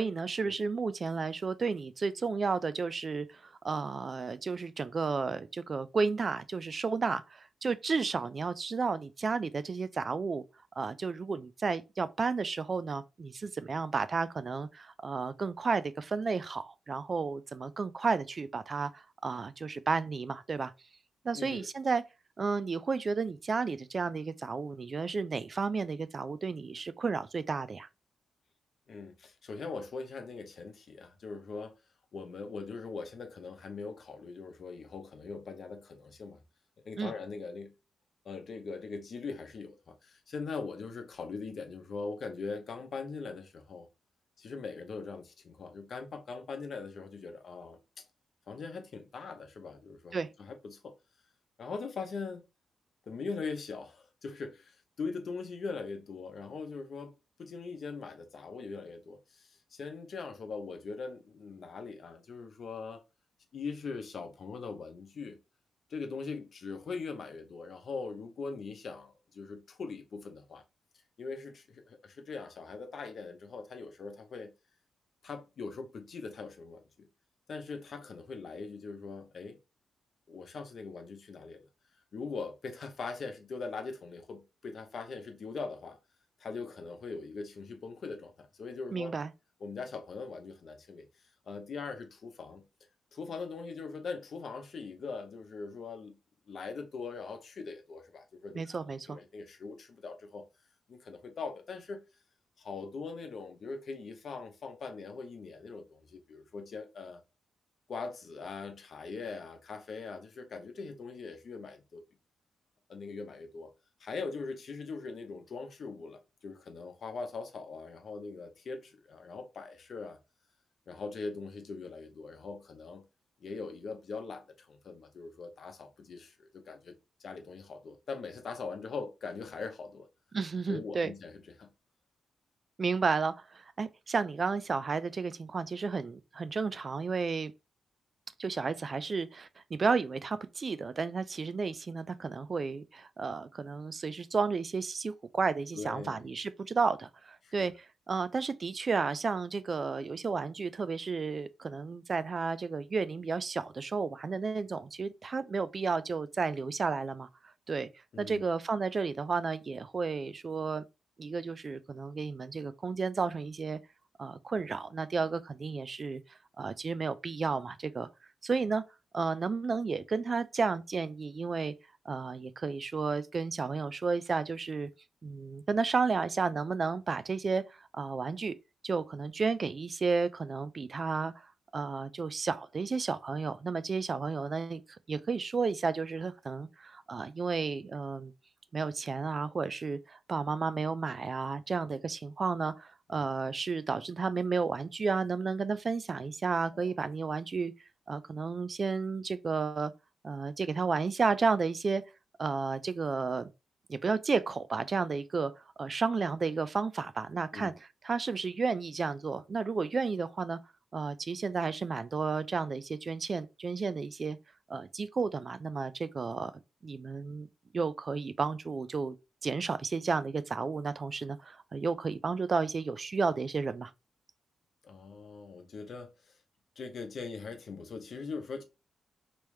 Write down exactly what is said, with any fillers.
所以呢，是不是目前来说对你最重要的就是，呃，就是整个这个归纳，就是收纳，就至少你要知道你家里的这些杂物，呃，就如果你在要搬的时候呢，你是怎么样把它可能呃更快的一个分类好，然后怎么更快的去把它啊、呃就是搬离嘛，对吧？那所以嗯。现在，嗯、你会觉得你家里的这样的一个杂物，你觉得是哪方面的一个杂物对你是困扰最大的呀？嗯，首先我说一下那个前提啊，就是说我们我就是我现在可能还没有考虑，就是说以后可能有搬家的可能性嘛。那个当嗯然那个那个，呃，这个这个几率还是有的话。现在我就是考虑的一点就是说，我感觉刚搬进来的时候，其实每个人都有这样的情况，就刚搬刚搬进来的时候就觉得啊，房间还挺大的是吧？就是说对，还不错，然后就发现怎么越来越小，就是堆的东西越来越多，然后就是说不经意间买的杂物也越来越多。先这样说吧，我觉得嗯哪里啊，就是说，一是小朋友的玩具，这个东西只会越买越多。然后如果你想就是处理部分的话，因为是是是这样，小孩子大一点了之后，他有时候他会他有时候不记得他有什么玩具，但是他可能会来一句，就是说：“哎，我上次那个玩具去哪里了？”如果被他发现是丢在垃圾桶里，或被他发现是丢掉的话，他就可能会有一个情绪崩溃的状态。所以就是说，明白。我们家小朋友的玩具很难清理。呃，第二是厨房，厨房的东西就是说，但厨房是一个就是说来的多，然后去的也多，是吧？就是说你没可能因错没错。为那个食物吃不了之后，你可能会倒掉。但是好多那种，比如说可以一放放半年或一年那种东西，比如说煎呃瓜子啊、茶叶啊、咖啡啊，就是感觉这些东西也是越买都呃，那个越买越多。还有就是其实就是那种装饰物了，就是可能花花草草啊，然后那个贴纸啊，然后摆设啊，然后这些东西就越来越多。然后可能也有一个比较懒的成分吧，就是说打扫不及时，就感觉家里东西好多，但每次打扫完之后感觉还是好多，所以我目对。前是这样。明白了。哎，像你刚刚小孩的这个情况其实很很正常，因为就小孩子还是你不要以为他不记得，但是他其实内心呢，他可能会呃，可能随时装着一些稀奇古怪的一些想法，对，你是不知道的。是，对，呃，但是的确啊，像这个有一些玩具，特别是可能在他这个月龄比较小的时候玩的那种，其实他没有必要就再留下来了嘛。对，那这嗯，个放在这里的话呢，也会说一个就是可能给你们这个空间造成一些呃困扰，那第二个肯定也是呃其实没有必要嘛，这个，所以呢，呃，能不能也跟他这样建议？因为呃，也可以说跟小朋友说一下，就是嗯，跟他商量一下，能不能把这些呃玩具就可能捐给一些可能比他呃就小的一些小朋友。那么这些小朋友呢，也可也可以说一下，就是他可能呃，因为呃没有钱啊，或者是爸爸妈妈没有买啊，这样的一个情况呢，呃，是导致他们没有玩具啊，能不能跟他分享一下？可以把那个玩具，呃，可能先这个呃借给他玩一下，这样的一些呃这个也不要借口吧，这样的一个呃商量的一个方法吧。那看嗯，他是不是愿意这样做。那如果愿意的话呢，呃，其实现在还是蛮多这样的一些捐献捐献的一些呃机构的嘛。那么这个你们又可以帮助就减少一些这样的一个杂物，那同时呢，呃，又可以帮助到一些有需要的一些人嘛。哦，我觉得这个建议还是挺不错。其实就是说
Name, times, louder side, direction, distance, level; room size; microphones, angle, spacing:
voice 1, 0.0-10.4 10.8-20.7 21.2-22.0 22.4-27.9 37.0-37.1 50.1-50.3 88.9-89.3 98.5-99.2 130.3-131.1 132.8-137.5 138.4-157.3 157.7-157.9 158.2-160.8 161.2-163.8 164.2-168.1 168.4-168.8 169.1-171.7 172.1-174.9 175.2-178.5 178.8-184.8 185.1-188.3 188.7-199.9 200.2-202.0 202.4-203.5 203.9-207.7 208.0-210.6 210.9-214.4 214.7-216.5 216.8-217.5 217.7-219.2 219.4-223.9, right 4 dB, 50° right, 0.3 m, -32 dB
voice 2, 21.3-21.7 28.9-31.7 32.1-36.4 36.8-37.7 38.2-43.9 44.4-48.0 48.5-50.9 51.6-52.4 53.1-57.1 57.4-63.0 63.5-65.4 65.9-70.6 71.2-74.5 75.2-77.1 77.5-79.6 80.3-81.7 82.1-86.0 86.4-89.1 89.6-91.1 91.5-92.6 93.1-96.2 96.5-100.5 100.9-102.0 102.6-107.2 107.9-112.0 112.9-113.7 114.0-120.2 120.9-123.1 123.4-126.9 127.2-130.1 130.7-131.7 145.7-146.3 147.4-147.7 158.1-158.4 193.1-193.3 196.7-196.9 207.5-207.7 224.8-226.4 226.8-228.6, left 4 dB, 65° left, 0.8 m, -41 dB
3.0 x 3.0 x 3.1 m
supercardioid pair, 40°, 0 cm